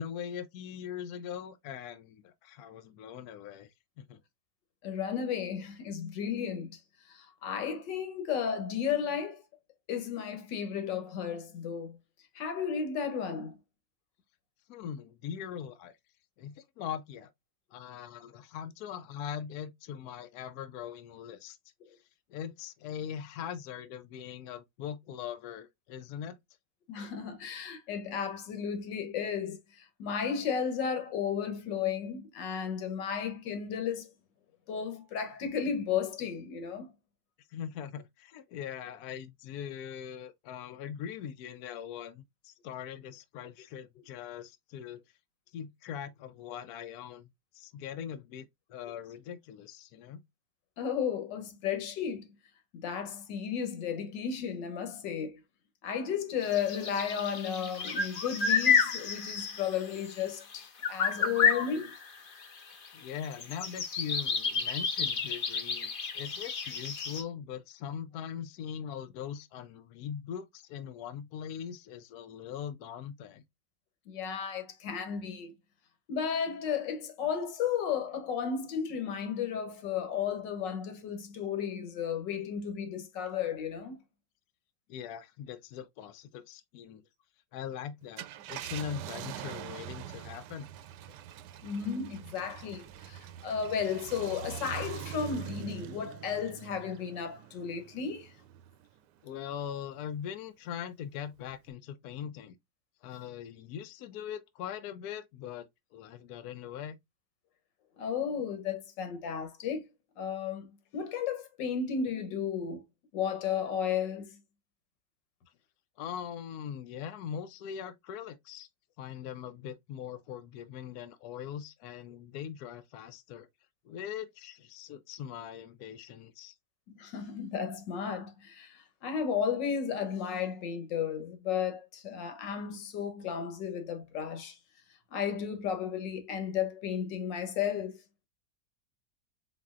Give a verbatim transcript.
away a few years ago, and I was blown away. Runaway is brilliant. I think uh, Dear Life is my favorite of hers, though. Have you read that one? Hmm, dear life. I think not yet. Um, have to add it to my ever-growing list. It's a hazard of being a book lover, isn't it? It absolutely is. My shelves are overflowing, and my Kindle is perf- practically bursting, you know. Yeah, I do um, agree with you in that one. Started a spreadsheet just to keep track of what I own. It's getting a bit uh, ridiculous, you know? Oh, a spreadsheet. That's serious dedication, I must say. I just uh, rely on um, Goodreads, which is probably just as overwhelming. Yeah, now that you've mentioned Goodreads, it is useful, but sometimes seeing all those unread books in one place is a little daunting. Yeah, it can be. But uh, it's also a constant reminder of uh, all the wonderful stories uh, waiting to be discovered, you know? Yeah, that's the positive spin. I like that. It's an adventure waiting to happen. Hmm exactly. Uh, well, so aside from reading, what else have you been up to lately? Well, I've been trying to get back into painting. I used to do it quite a bit, but life got in the way. Oh, that's fantastic. Um, what kind of painting do you do? Water, oils? Um, yeah, mostly acrylics. Find them a bit more forgiving than oils and they dry faster, which suits my impatience. That's smart. I have always admired painters, but uh, I'm so clumsy with a brush. I do probably end up painting myself.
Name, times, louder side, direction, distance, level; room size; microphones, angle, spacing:
voice 1, 0.0-4.2 14.7-16.0 16.4-17.3 17.7-21.6 22.3-26.4 37.5-45.0 45.5-50.2 62.9-73.4 84.9-87.0 87.5-90.7 99.2-102.6 103.0-107.0 116.0-118.7 119.0-123.5 123.8-126.5, left 9 dB, 70° left, 1.0 m, -41 dB
voice 2, 4.8-6.8 7.1-9.4 9.9-12.0 12.3-13.6 21.8-21.9 26.9-34.1 34.7-36.9 50.8-52.3 52.7-55.4 55.8-61.9 74.1-75.5 76.1-84.0 91.6-98.4 108.0-109.9 110.2-112.8 113.1-114.4 126.9-134.6 135.1-138.0, left 7 dB, 85° left, 1.6 m, -34 dB
sound 1, 56.4-60.6 60.8-67.2, left 6 dB, 50° left, 0.6 m, -30 dB
Car, 88.0-98.9 99.3-99.4 101.5-101.7, right 11 dB, 75° right, 1.1 m, -44 dB
4.2 x 4.1 x 2.3 m
omnidirectional pair, 1.9 m